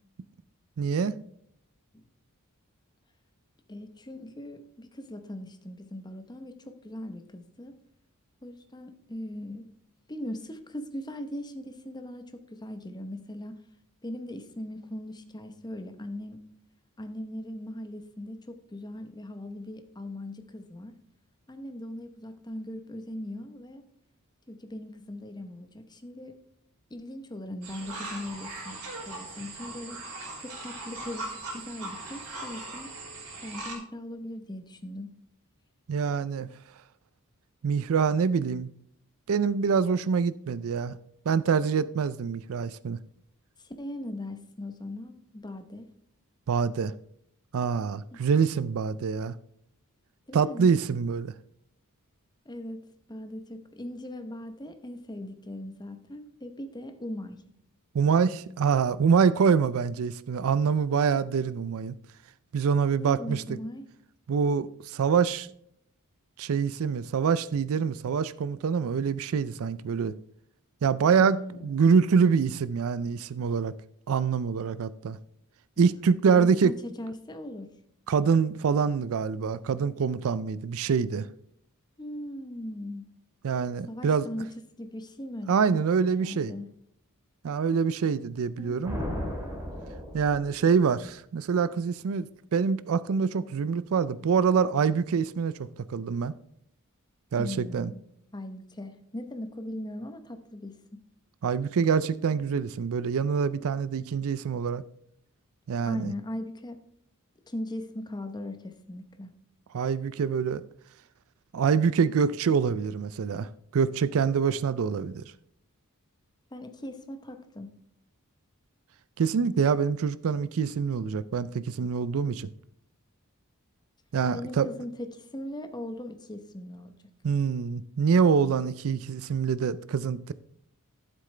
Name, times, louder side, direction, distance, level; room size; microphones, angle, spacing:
voice 1, 0.8-1.1 35.9-36.5 37.6-38.7 39.3-41.0 41.3-43.0 46.5-46.9 47.5-49.4 50.3-51.3 57.9-62.0 62.5-63.4 64.3-65.5 66.4-70.1 70.8-71.4 71.6-73.7 74.1-75.2 75.8-76.7 78.1-81.3 83.4-84.3 85.5-86.5 87.4-89.0 90.1-96.3 97.3-97.9 101.4-104.8 105.7-106.1 109.7-110.6 111.5-115.2 119.2-122.5 124.1-124.7 127.2-130.3, right 6 dB, 65° right, 0.4 m, -25 dB
voice 2, 3.7-7.8 8.4-9.7 10.1-13.6 14.0-16.4 17.0-21.0 21.5-23.8 24.5-26.4 26.9-30.0 30.4-33.0 33.4-35.1 43.6-45.9 48.1-48.4 50.3-50.7 52.4-57.4 63.0-63.9 71.2-71.8 75.8-77.7 82.0-83.1 83.9-85.8 86.2-86.7 88.6-88.8 97.4-98.0 98.3-101.0 105.8-106.8 107.5-109.3 116.5-117.7 124.3-126.9, left 1 dB, 20° left, 0.9 m, -39 dB
sound 1, 27.6-33.7, right 2 dB, 85° right, 3.5 m, -39 dB
sound 2, 88.8-90.8, equal, 15° right, 2.4 m, -35 dB
12.5 x 7.6 x 3.3 m
head